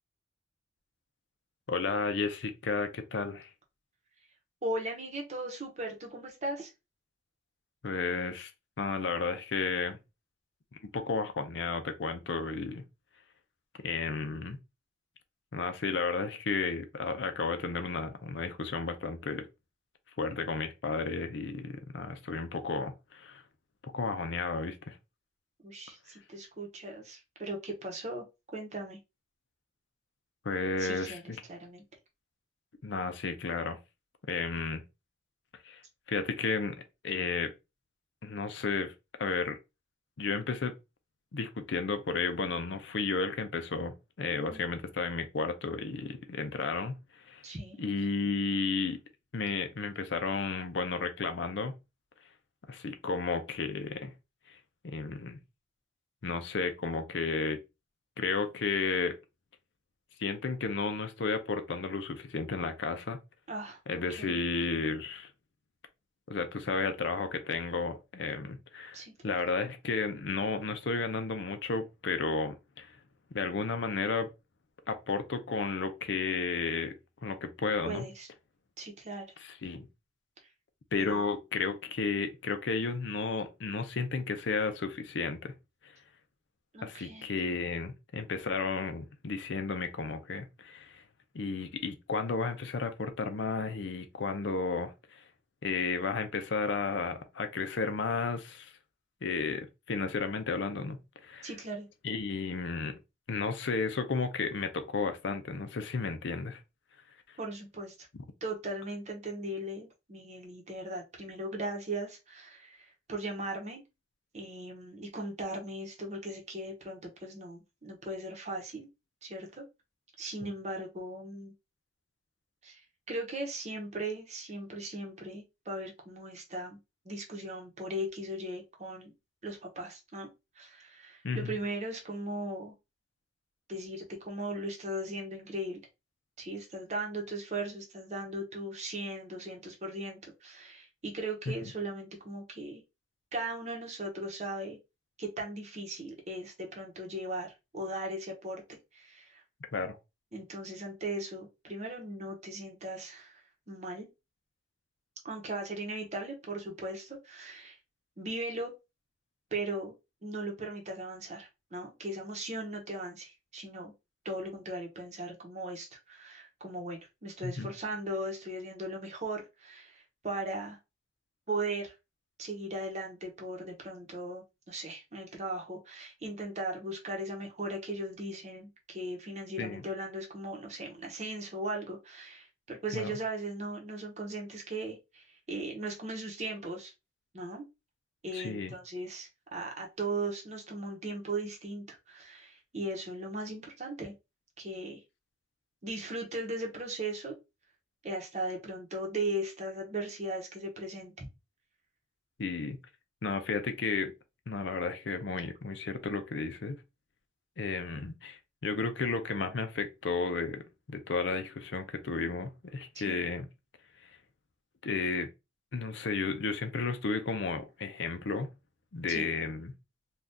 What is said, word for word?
Hola Jessica, ¿qué tal? Hola, Migue, todo súper. ¿Tú cómo estás? Pues nada, la verdad es que un poco bajoneado te cuento y em, nada, sí, la verdad es que a- acabo de tener una, una discusión bastante fuerte con mis padres y nada, estoy un poco, un poco bajoneado, ¿viste? Uy, si te escuchas. ¿Pero qué pasó? Cuéntame. Si Pues quieres, claramente. nada, sí, claro. Em, Fíjate que eh, no sé, a ver, yo empecé discutiendo por ello, bueno, no fui yo el que empezó, eh, básicamente estaba en mi cuarto y entraron Sí. y me, me empezaron, bueno, reclamando, así como que, em, no sé, como que creo que sienten que no, no estoy aportando lo suficiente en la casa, Ah, es ok. decir... O sea, tú sabes el trabajo que tengo. Em, Sí, la claro. verdad es que no, no estoy ganando mucho, pero de alguna manera aporto con lo que, con lo que puedo, ¿no? Puedes. Sí, claro. Sí. Pero creo que, creo que ellos no, no sienten que sea suficiente. Ok. Así que empezaron diciéndome como que, ¿y, y cuándo vas a empezar a aportar más? ¿Y cuándo eh, vas a empezar a, a crecer más eh, financieramente hablando, ¿no? Sí, claro. Y mm, no sé, eso como que me tocó bastante, no sé si me entiendes. Por supuesto. Totalmente entendible, Miguel. Y de verdad, primero, gracias por llamarme em, y contarme esto, porque sé que de pronto, pues no, no puede ser fácil, ¿cierto? Sin embargo, mm, creo que siempre, siempre, siempre va a haber como esta discusión por X o Y con los papás, ¿no? Lo Ujú, primero es como decirte cómo lo estás haciendo increíble. Sí, estás dando tu esfuerzo, estás dando tu cien, doscientos por ciento. Y creo que ujú, solamente como que cada uno de nosotros sabe qué tan difícil es de pronto llevar o dar ese aporte. claro. Entonces, ante eso, primero no te sientas mal, aunque va a ser inevitable, por supuesto. Vívelo, pero no lo permitas avanzar, ¿no? Que esa emoción no te avance, sino todo lo contrario, pensar como esto, como bueno, me estoy Ujú, esforzando, estoy haciendo lo mejor para poder seguir adelante por de pronto, no sé, en el trabajo, intentar buscar esa mejora que ellos dicen que sí, financieramente hablando es como, no sé, un ascenso o algo, pero pues ellos claro. a veces no, no son conscientes que eh, no es como en sus tiempos, ¿no? Eh, Sí, entonces, a, a todos nos tomó un tiempo distinto y eso es lo más importante, que disfrutes de ese proceso y hasta de pronto de estas adversidades que se presenten. y no, fíjate que, no, la verdad es que es muy, muy cierto lo que dices. Em, yo creo que lo que más me afectó de, de toda la discusión que tuvimos es Sí, que, eh, no sé, yo, yo siempre los tuve como ejemplo sí, de,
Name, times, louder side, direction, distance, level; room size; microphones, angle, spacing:
voice 1, 1.7-3.5 7.8-8.5 8.8-10.0 10.9-12.9 13.8-14.6 15.5-19.5 20.2-23.4 23.9-25.0 30.4-31.4 32.8-33.8 34.3-34.8 35.6-35.8 36.1-36.8 37.0-37.5 38.2-38.9 39.2-39.6 40.2-40.7 41.3-47.4 47.8-49.0 49.3-51.8 52.7-54.1 54.5-54.6 54.8-55.4 56.2-57.6 58.2-59.1 60.2-63.2 63.9-65.3 66.3-72.9 73.3-74.3 74.9-77.0 77.2-78.1 79.6-79.9 80.9-85.5 85.8-85.9 86.8-91.0 91.3-95.2 95.6-98.7 99.2-101.5 102.0-102.9 103.3-106.6 120.4-120.5 131.2-131.6 141.5-141.6 149.7-150.0 167.4-167.7 179.6-179.8 182.9-183.2 188.3-188.7 202.4-202.8 203.2-204.1 204.5-206.8 207.6-210.6 210.9-213.5 214.8-215.3 215.7-218.5 218.9-219.7, left 4 dB, 75° left, 0.5 m, -33 dB
voice 2, 4.6-6.7 25.6-28.2 28.5-29.0 30.8-31.8 44.3-44.6 47.4-47.8 63.5-63.8 64.1-64.4 68.9-69.3 77.8-78.3 78.8-79.3 81.0-81.3 86.7-87.3 101.4-101.9 107.4-108.0 108.4-113.8 114.3-118.9 119.2-119.7 120.2-121.5 122.6-122.8 123.1-126.8 127.0-129.1 129.4-130.3 130.5-132.7 133.7-135.8 136.4-142.8 143.3-144.8 145.2-148.6 148.9-149.4 150.3-154.1 155.2-157.8 158.2-158.7 159.5-159.9 160.2-163.9 164.2-170.8 171.5-171.9 172.4-186.9 187.3-187.7 188.2-194.1 194.6-195.0 195.8-197.3 198.0-201.3 212.9-213.2 219.1-219.3, right 1 dB, 35° right, 0.8 m, -38 dB
2.6 x 2.4 x 3.4 m
head